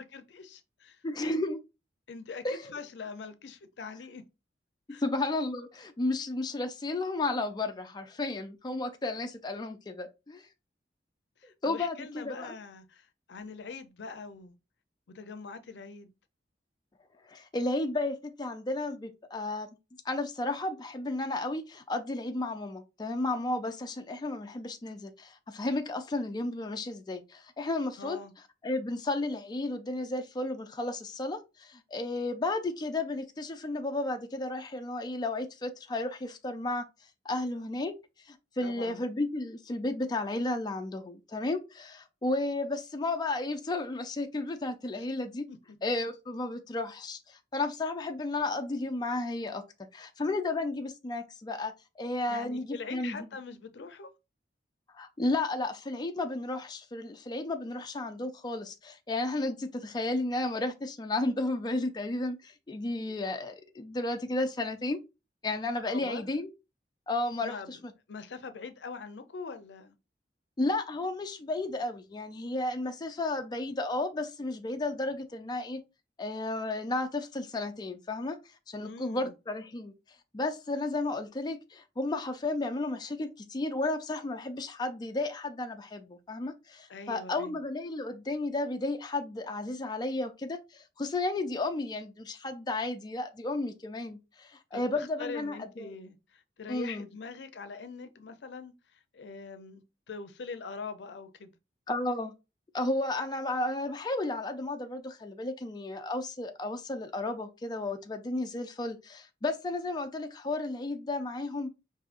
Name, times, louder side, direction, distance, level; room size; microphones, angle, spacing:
voice 1, 0.0-1.0 2.1-4.2 4.9-5.0 11.4-14.6 15.1-16.1 28.0-28.3 38.6-39.1 44.9-45.1 45.5-45.6 52.3-54.1 65.8-66.4 67.4-67.8 68.1-70.0 78.8-79.3 86.9-87.6 94.7-101.5, left 4 dB, 80° left, 0.5 m, -43 dB
voice 2, 1.0-1.6 2.4-2.7 4.9-10.5 11.4-12.6 17.3-19.7 20.1-28.2 28.6-36.8 37.2-37.9 38.3-45.5 45.8-49.6 49.9-53.3 54.9-65.0 65.4-66.5 67.1-67.8 70.6-75.8 76.2-78.4 78.7-79.9 80.3-95.9 96.7-97.0 101.9-102.3 102.7-111.7, left 2 dB, 25° left, 0.4 m, -33 dB
4.9 x 2.7 x 2.4 m
head